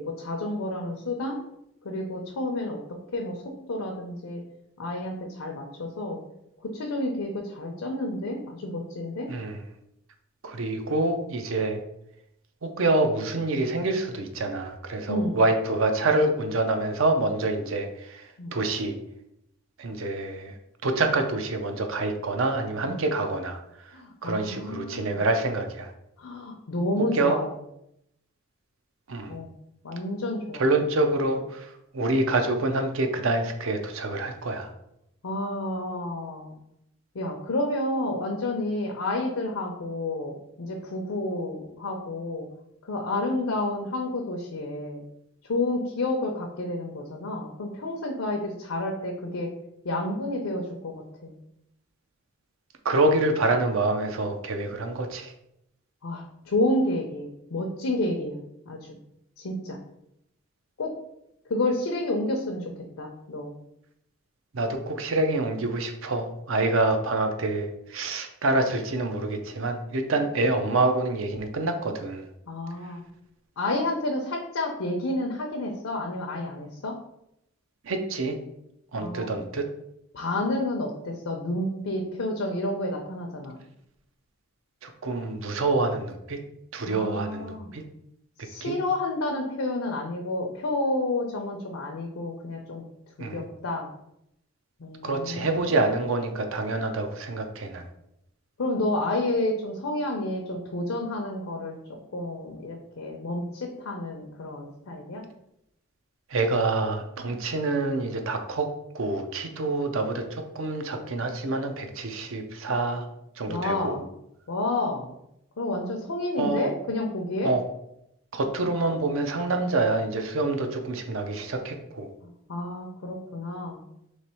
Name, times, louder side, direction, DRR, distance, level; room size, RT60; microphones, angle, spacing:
voice 1, 0.0-1.4 1.8-2.8 3.1-4.4 4.8-6.2 6.6-9.3 15.1-15.4 18.4-18.6 22.8-23.0 23.9-25.2 26.2-27.4 29.3-29.5 29.8-30.6 35.2-36.6 37.1-42.5 42.9-45.0 45.5-49.5 49.8-51.4 56.0-58.4 58.7-59.0 59.4-59.8 60.8-61.0 61.5-63.5 72.5-73.0 73.6-76.9 79.0-79.3 80.1-83.6 86.8-87.7 88.4-92.8 93.2-93.9 94.8-95.5 98.6-101.8 102.1-105.2 113.5-114.1 114.5-115.1 115.6-117.5 122.2-123.9, left 2 dB, 80° left, 1 dB, 0.6 m, -30 dB
voice 2, 9.3-9.6 10.4-11.8 12.6-18.9 19.8-20.5 20.8-23.9 24.2-25.9 27.0-27.4 29.1-29.3 30.6-34.7 52.8-55.3 64.5-72.2 77.8-78.4 78.9-79.7 84.8-86.4 86.7-87.8 88.6-88.8 93.2-93.4 95.0-97.8 106.3-108.7 108.9-113.1 113.4-114.0 116.4-116.7 117.4-117.6 118.3-122.1, right 2 dB, 70° right, 6 dB, 0.6 m, -26 dB
3.2 x 3.0 x 4.3 m, 0.80 s
head